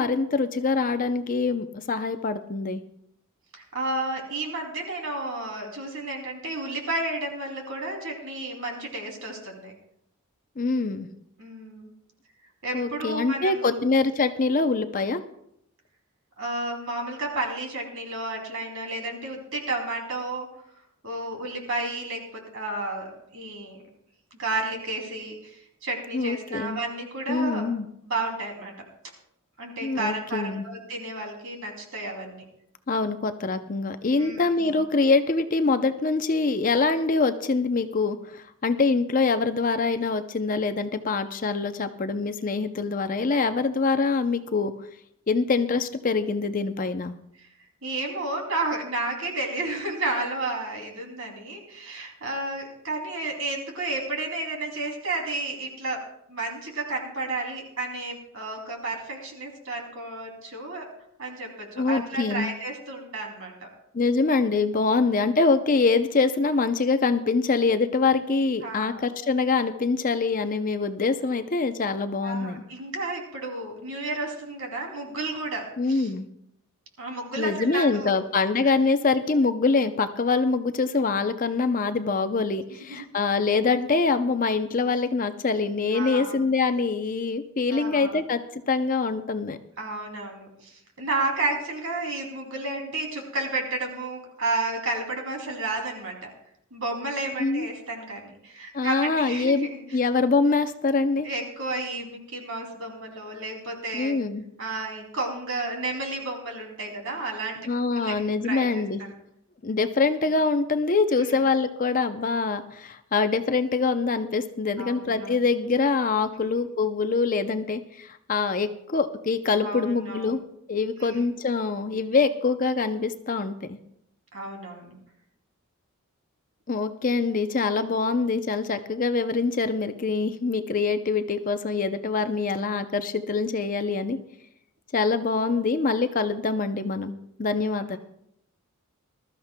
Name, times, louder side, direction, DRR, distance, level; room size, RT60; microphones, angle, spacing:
voice 1, 0.0-2.8 10.6-11.1 12.7-15.2 26.1-26.8 27.3-27.9 29.8-30.7 32.9-44.7 45.3-47.1 61.8-62.5 63.9-72.6 75.8-76.3 77.4-89.6 97.4-97.7 98.7-101.3 103.9-104.4 107.7-109.0 109.6-120.4 120.7-123.8 126.7-134.2 134.9-137.1 137.4-138.0, left 4 dB, 35° left, 9 dB, 0.5 m, -24 dB
voice 2, 3.5-9.7 11.4-11.9 12.6-13.8 16.4-20.5 21.0-23.8 24.4-27.7 28.0-28.7 29.6-32.4 34.2-34.8 47.8-60.9 61.2-63.7 68.6-69.0 72.2-76.1 77.0-78.2 78.6-78.7 82.8-83.0 85.9-86.4 87.7-88.2 89.8-96.3 96.7-99.8 101.2-104.1 104.6-107.6 108.0-108.1 108.4-109.1 111.1-111.4 114.8-115.3 116.3-116.6 119.6-120.3 121.0-121.3 124.3-125.0 127.8-127.9, right 2 dB, 65° right, 2 dB, 2.8 m, -32 dB
21.5 x 13.0 x 2.2 m, 0.74 s
head